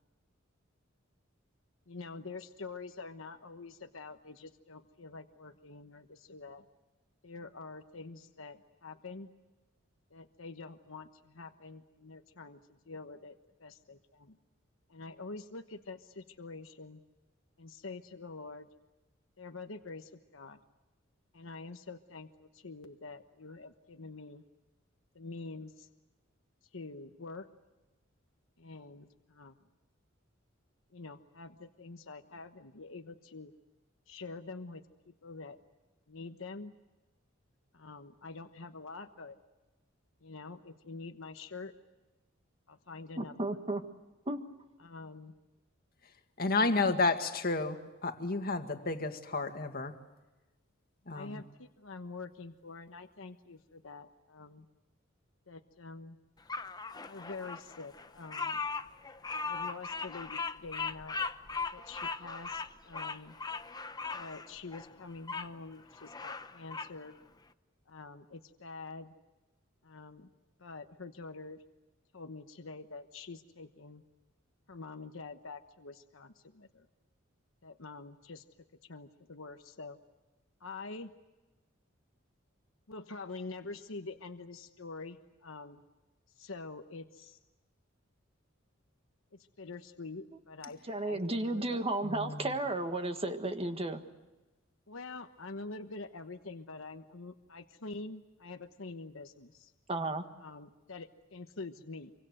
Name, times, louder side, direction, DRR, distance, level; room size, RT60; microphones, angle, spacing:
voice 1, 1.9-6.6 7.2-9.3 10.1-14.4 14.9-17.0 17.6-18.7 19.4-20.6 21.3-24.4 25.1-25.9 26.7-27.5 28.6-29.5 30.9-33.5 34.1-35.6 36.1-36.7 37.7-39.4 40.2-41.7 42.7-43.6 44.8-45.3 46.5-46.9 51.1-54.6 55.5-56.2 57.1-58.6 59.1-61.2 61.7-63.4 64.1-67.1 67.9-69.1 69.8-70.3 70.6-71.6 72.1-74.0 74.7-76.9 77.6-78.4 78.8-80.0 80.6-81.1 82.9-85.8 86.4-87.4 89.3-91.8 94.9-99.7 100.4-102.1, left 3 dB, 75° left, 7 dB, 1.2 m, -46 dB
voice 2, 43.2-43.8 44.3-44.4 90.9-94.0 99.9-100.2, right 2 dB, 30° right, 6 dB, 1.6 m, -33 dB
voice 3, 46.4-49.9 51.1-51.4 92.0-92.5, left 3 dB, 50° left, 6 dB, 2.0 m, -31 dB
Bird vocalization bird call bird song, 56.5-65.5 65.9-67.0, left 4 dB, 20° left, 0.8 m, -39 dB
26.0 x 24.5 x 8.0 m, 1.1 s
head